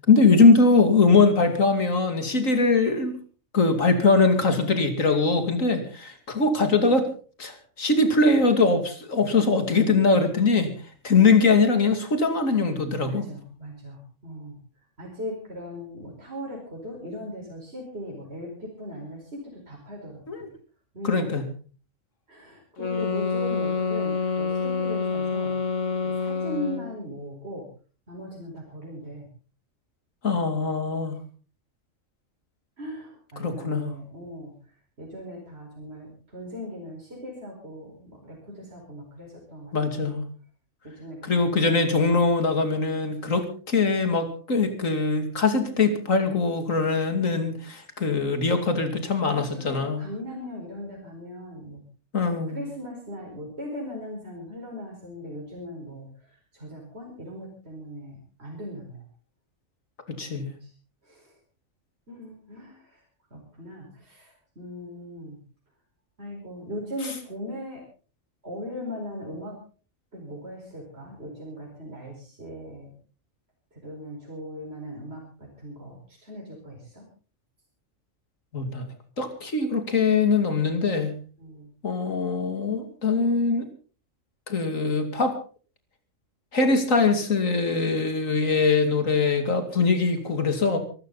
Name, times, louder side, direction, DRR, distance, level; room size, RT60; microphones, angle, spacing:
voice 1, 0.1-3.2 3.5-7.1 7.4-10.7 11.0-13.3 20.3-20.5 21.0-21.4 30.2-31.2 33.4-33.9 39.7-40.2 41.2-50.0 52.1-52.6 60.1-60.5 78.5-78.9 79.2-81.1 81.8-83.7 84.5-85.3 86.5-90.8, left 4 dB, 85° left, 7 dB, 3.0 m, -22 dB
voice 2, 13.0-14.6 15.0-20.5 20.9-21.3 22.3-25.6 26.0-27.7 28.1-29.3 32.8-40.2 40.8-41.5 49.2-51.9 52.5-59.1 60.6-60.7 61.0-61.4 62.1-63.0 63.3-65.4 66.2-67.8 68.4-69.6 70.1-72.9 73.7-77.1 81.4-81.7, equal, 55° right, -1 dB, 5.3 m, -39 dB
sound 1, 22.8-27.0, left 5 dB, 70° left, 2.4 m, -27 dB
24.5 x 13.0 x 4.1 m, 0.38 s
omnidirectional pair, 1.3 m